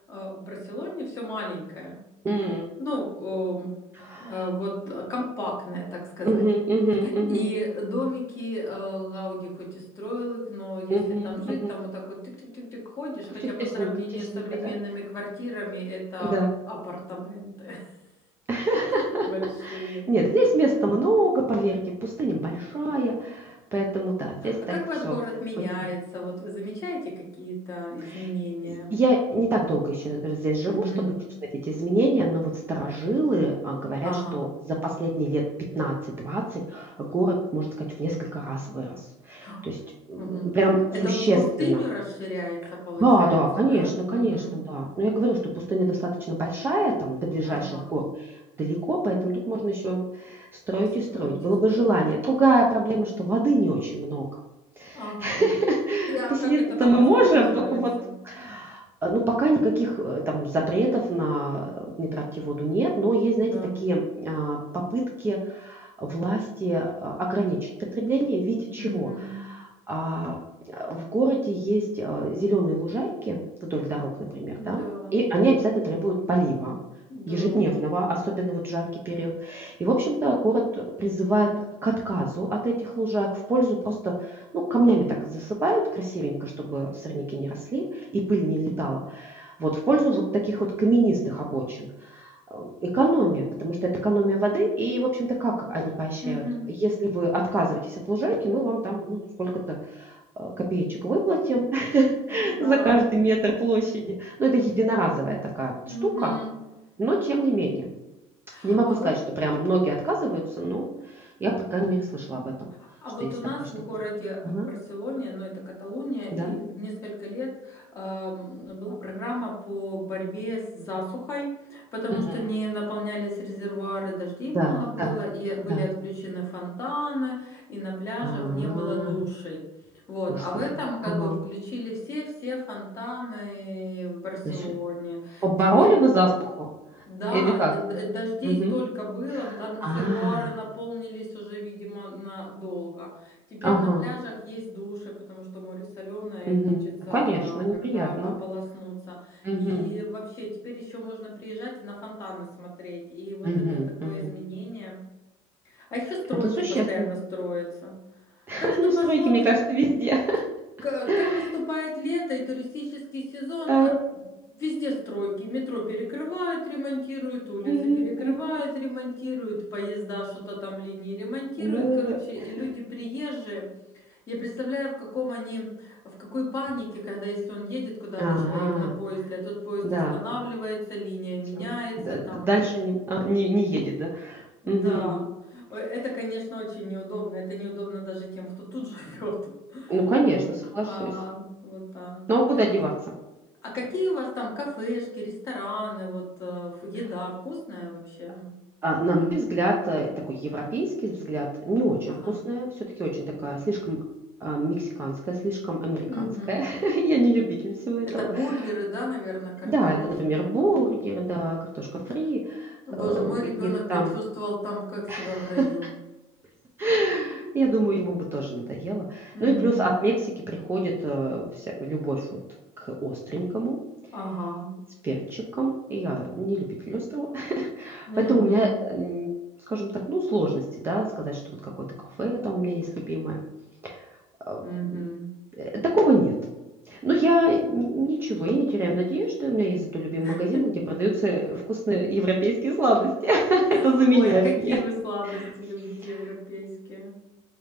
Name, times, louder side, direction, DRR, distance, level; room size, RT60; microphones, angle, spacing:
voice 1, 0.1-2.0 2.8-3.7 4.0-6.4 7.0-17.9 19.3-20.1 24.4-29.0 30.7-31.2 34.0-34.4 39.4-39.6 40.2-40.6 40.8-42.6 42.9-43.4 43.7-44.6 47.4-48.0 51.1-51.3 51.7-52.1 54.9-55.5 56.1-57.1 57.3-58.1 63.4-63.8 68.8-69.5 74.6-75.2 77.1-77.7 96.2-96.7 102.2-103.0 105.8-106.6 108.5-109.1 112.8-129.6 130.1-135.4 135.8-136.2 137.1-147.6 147.9-155.0 155.6-158.0 158.6-159.4 160.8-163.9 164.5-173.7 173.9-182.5 184.6-189.3 189.7-190.4 190.8-192.2 193.6-198.5 202.1-202.3 206.1-206.6 208.1-210.1 210.3-210.6 212.1-212.2 212.9-215.9 217.4-217.6 219.3-219.9 224.1-224.7 228.1-228.7 234.6-235.3 240.2-240.7 243.7-247.1, left 1 dB, 25° left, -3 dB, 0.9 m, -33 dB
voice 2, 2.2-2.7 4.0-4.3 4.9-5.0 6.2-7.5 10.9-11.8 13.6-14.7 16.2-16.5 18.5-19.3 19.6-24.6 25.0-25.2 28.0-28.3 28.6-31.1 31.6-34.5 34.8-35.4 35.7-37.7 38.0-39.8 40.1-40.8 41.0-41.8 43.0-54.4 54.8-57.9 58.2-63.5 63.8-64.6 64.9-70.4 70.7-74.8 75.1-76.8 77.3-81.5 81.8-96.4 96.8-106.3 107.0-107.9 108.6-112.7 113.2-113.3 114.4-114.7 116.3-116.5 122.1-122.4 124.5-125.2 125.7-125.8 128.2-129.2 130.3-130.4 131.0-131.4 134.5-134.6 135.4-136.7 137.3-137.7 138.4-138.8 139.3-139.6 139.8-140.5 143.6-144.1 146.5-148.3 149.4-149.9 153.4-154.3 156.6-157.1 158.5-160.5 161.1-161.5 163.7-163.9 167.6-168.6 171.6-172.2 172.6-172.7 178.2-179.0 179.8-180.2 181.5-181.7 182.0-185.2 189.9-191.1 192.3-192.9 198.8-204.0 204.4-208.3 209.6-213.3 213.6-214.1 215.1-215.6 216.8-222.3 222.8-223.8 225.0-229.3 229.7-233.4 233.8-234.1 234.5-234.6 235.6-236.3 236.9-244.8 245.2-245.5 246.0-246.1, right 2 dB, 20° right, 0 dB, 0.3 m, -25 dB
4.3 x 3.3 x 2.4 m, 1.0 s
cardioid pair, 180°, 12 cm